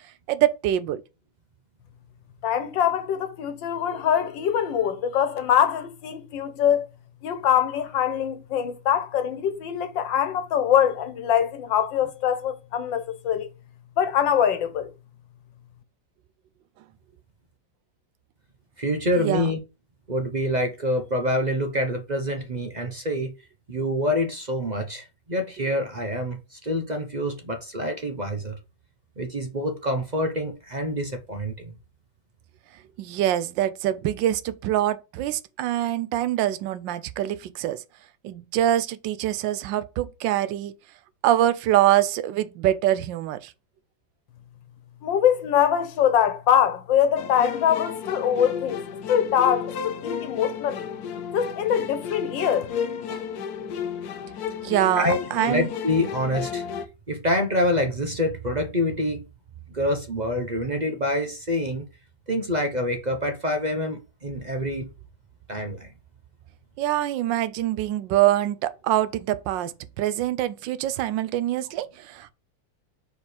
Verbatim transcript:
at the table. Time travel to the future would hurt even more because imagine seeing future, you calmly handling things that currently feel like the end of the world and realizing half your stress was unnecessary but unavoidable. Future Yeah. me would be like uh, probably look at the present me and say, "You worried so much, yet here I am, still confused but slightly wiser," which is both comforting and disappointing. Yes, that's the biggest plot twist, and time does not magically fix us. It just teaches us how to carry our flaws with better humor. Movies never show that part where the time travel still overthinks, still dark, still deep emotionally, just in a different year. Yeah, I, and let's be honest, if time travel existed, productivity gross world ruminated by saying things like I wake up at five a m in every timeline. yeah, imagine being burnt out in the past, present, and future simultaneously.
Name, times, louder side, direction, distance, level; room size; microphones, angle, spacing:
voice 1, 0.3-1.0 19.2-19.4 33.0-37.8 38.2-40.7 41.2-43.5 53.1-53.2 54.6-55.7 66.8-72.3, right 13 dB, 90° right, 1.3 m, -24 dB
voice 2, 2.4-6.8 7.2-13.5 14.0-14.9 45.0-48.8 49.1-50.9 51.3-52.7, left 9 dB, 85° left, 1.8 m, -23 dB
voice 3, 18.8-19.6 20.1-23.3 23.7-28.5 29.2-31.7 55.0-56.6 57.1-59.2 59.7-61.8 62.3-64.9 65.5-65.9, left 1 dB, 35° right, 0.8 m, -26 dB
sound 1, 47.2-56.8, left 7 dB, 65° left, 1.2 m, -33 dB
4.6 x 4.4 x 5.0 m
omnidirectional pair, 2.0 m